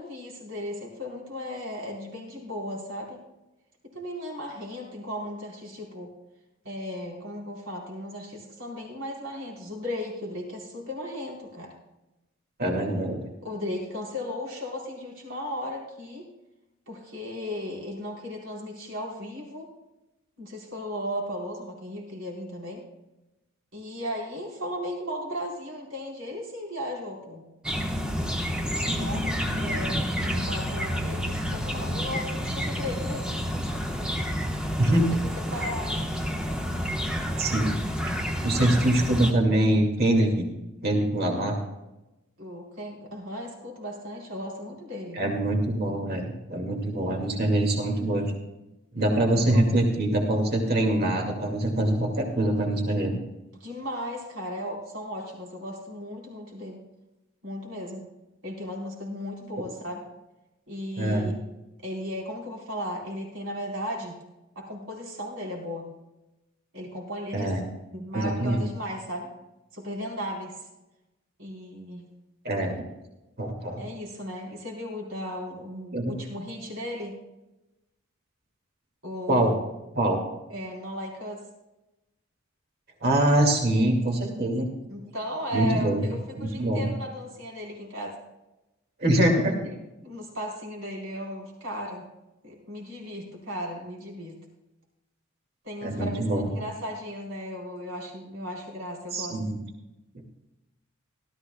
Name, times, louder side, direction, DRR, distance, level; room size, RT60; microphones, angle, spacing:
voice 1, 0.0-3.2 3.8-6.1 6.6-11.7 13.4-16.3 16.9-19.7 20.4-22.8 23.7-27.5 29.0-33.7 35.5-36.1 42.4-45.2 49.3-49.7 53.6-56.8 57.4-58.1 58.4-60.0 60.7-61.4 61.8-64.2 64.6-65.9 66.7-67.6 67.9-69.3 69.7-70.7 71.4-72.1 73.8-77.2 79.0-79.6 80.5-81.4 84.9-88.2 89.0-89.3 90.0-92.1 92.4-94.4 95.6-99.4, equal, 65° right, -2 dB, 4.2 m, -36 dB
voice 2, 12.6-13.3 28.9-29.0 34.8-35.1 37.4-37.7 38.4-40.5 40.8-41.6 45.1-48.3 48.9-53.2 61.0-61.3 67.3-67.6 68.1-68.6 72.4-72.9 73.4-73.8 75.9-76.2 79.3-79.5 80.0-80.2 83.0-84.7 85.5-86.1 86.4-86.9 89.0-89.7 95.8-96.5 99.1-99.6, right 1 dB, 50° right, 1 dB, 2.2 m, -24 dB
sound 1, 27.6-39.3, equal, 5° right, 1.1 m, -29 dB
17.5 x 13.5 x 2.3 m, 0.99 s
head